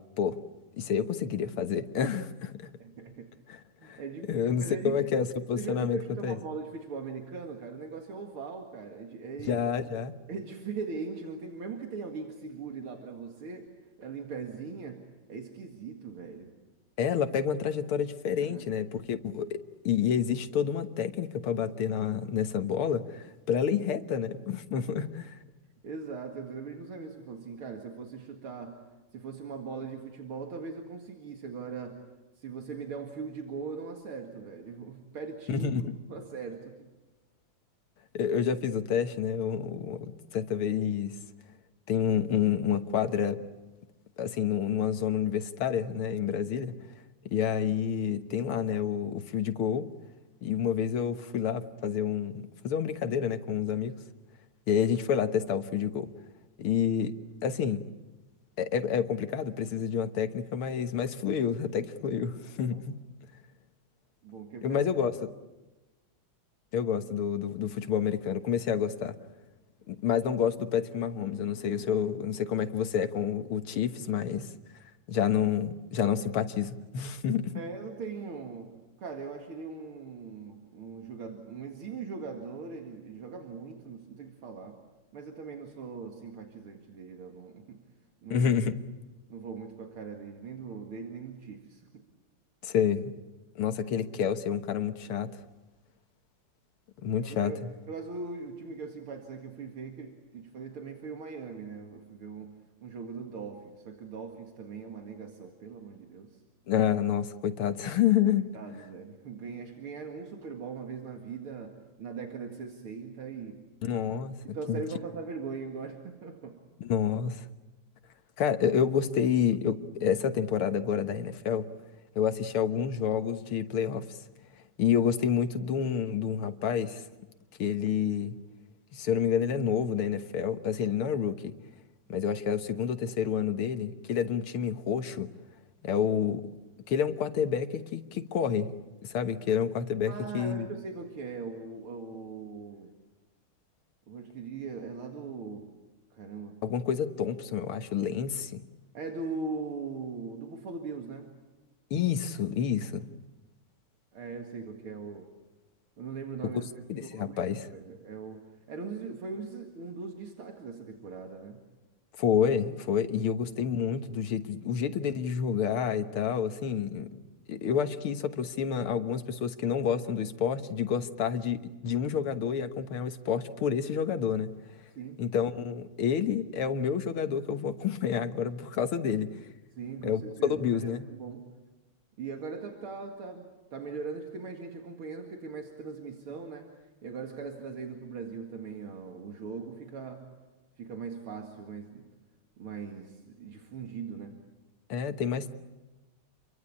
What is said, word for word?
Pô, isso aí eu conseguiria fazer. É Eu difícil, não mas sei é como é que é o difícil. seu Você já tentou posicionamento quanto chutar a uma isso. bola de futebol americano, cara? O negócio é oval, cara. É, di- é, Já, já. é diferente, não tem, mesmo que tenha alguém que segure lá pra você, ela em pezinha, é esquisito, velho. É, ela pega uma trajetória diferente, né? Porque o- e, e existe toda uma técnica para bater na, nessa bola para ela ir reta, né? Exato, eu também não sabia se eu fosse assim, cara, se eu fosse chutar, se fosse uma bola de futebol, talvez eu conseguisse. Agora, se você me der um fio de gol, eu não acerto, velho. Pertinho, não acerto. Eu eu já fiz o teste, né? Eu- certa vez tem um- um- uma quadra assim num- numa zona universitária, né, em Brasília. E aí tem lá, né, o, o field goal. E uma vez eu fui lá fazer um fazer uma brincadeira, né, com uns amigos. E aí a gente foi lá testar o field goal. E assim, é, é é complicado, precisa de uma técnica, mas mas fluiu, até que fluiu. Bom, que é Eu- Mas eu gosto. Eu gosto do, do, do futebol americano. Comecei a gostar. Mas não gosto do Patrick Mahomes. Eu não sei o seu, eu não sei como é que você é com o Chiefs, mas já não, já não simpatizo. É, eu tenho. Cara, eu acho ele um, um jogador, um exímio jogador, ele, ele joga muito, não sei o que falar. Mas eu também não sou simpatizante dele, eu não, não, não vou muito com a cara dele, nem do dele, nem do Chiefs. Sei. Nossa, aquele Kelsey é um cara muito chato. Muito Eu, chato. eu, mas o, o time que eu simpatizei que eu fui ver, que eu te falei também foi o Miami, né? Eu fui ver um, um jogo do Dolphins. Só que o Dolphins também é uma negação, pelo amor de Deus. Ah, nossa, coitado. Coitados, velho. Ganhei, acho que ganharam um Super Bowl uma vez na vida, na década de sessenta e Nossa, então que, sério vão que... passar vergonha agora. Nossa. Cara, eu eu gostei. eu- essa temporada agora da N F L, eu assisti alguns jogos de playoffs. E eu gostei muito de um, de um rapaz que ele, se eu não me engano, ele é novo da N F L. Assim, ele não é rookie, mas eu acho que é o segundo ou terceiro ano dele, que ele é de um time roxo. É o. Que ele é um quarterback que, que corre, sabe? Que ele é um quarterback Ah, acho que eu que. sei qual que é. O, o, o acho que ele é é lá do. Caramba. Alguma coisa Thompson, eu acho, Lance. É do. Do Buffalo Bills, né? Isso, isso. É, eu sei qual que é o. Eu não lembro o Eu nome, eu gostei esqueci o desse nome dele, rapaz. mas é o. Era um dos, foi um dos, um dos destaques dessa temporada, né? Foi, foi. E eu gostei muito do jeito, o jeito dele de jogar e tal, assim. Eu acho que isso aproxima algumas pessoas que não gostam do esporte de gostar de, de um jogador e acompanhar o esporte por esse jogador, né? Sim, Então, ele é o meu jogador que eu vou acompanhar agora por causa dele. sim, É com o Buffalo certeza. Bills, Ele é né? muito bom. E agora tá, tá, tá, tá melhorando, acho que tem mais gente acompanhando, porque tem mais transmissão, né? E agora os caras trazendo pro Brasil também ó, o jogo, fica, fica mais fácil, mais, mais difundido, né? É, tem mais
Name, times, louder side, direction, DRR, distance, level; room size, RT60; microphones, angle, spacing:
voice 1, 0.8-2.7 3.5-3.6 3.8-4.0 4.3-6.0 6.2-6.4 9.5-10.2 17.0-19.6 19.9-25.4 35.5-36.0 38.1-41.1 41.9-43.4 44.2-46.7 47.3-49.9 50.4-54.0 54.7-56.1 56.6-57.1 57.4-57.8 58.6-63.0 64.6-65.3 66.7-69.2 69.9-74.5 75.1-77.6 88.3-88.7 92.6-93.1 93.6-95.3 97.0-97.7 106.7-108.4 113.8-114.8 116.8-117.5 118.4-121.7 122.2-124.2 124.8-127.0 127.6-128.4 128.9-131.5 132.1-135.3 135.8-136.4 136.9-138.8 139.0-140.7 146.6-148.6 151.9-153.0 156.4-156.6 156.9-157.7 162.2-167.2 167.5-174.5 175.2-179.4 180.0-180.2 180.6-181.1 194.9-195.6, left 8 dB, 80° left, 9 dB, 2.2 m, -29 dB
voice 2, 2.8-3.3 3.8-4.3 4.6-5.0 5.4-9.6 10.3-13.7 14.0-15.0 15.3-16.5 18.4-18.6 25.8-28.8 29.1-32.1 32.4-35.7 36.1-36.7 62.7-62.8 64.2-64.8 77.5-84.8 85.1-87.8 88.2-88.5 89.3-92.0 97.2-97.6 97.9-102.6 102.8-106.4 108.5-113.6 114.4-116.6 140.1-142.9 144.1-145.7 146.1-146.6 148.9-151.3 154.1-155.3 156.0-156.6 157.0-161.6 175.0-175.3 179.7-181.6 182.2-190.3 190.8-192.1 192.6-194.4, right 5 dB, 75° right, 3 dB, 2.9 m, -40 dB
29.5 x 23.5 x 8.5 m, 1.1 s
omnidirectional pair, 2.4 m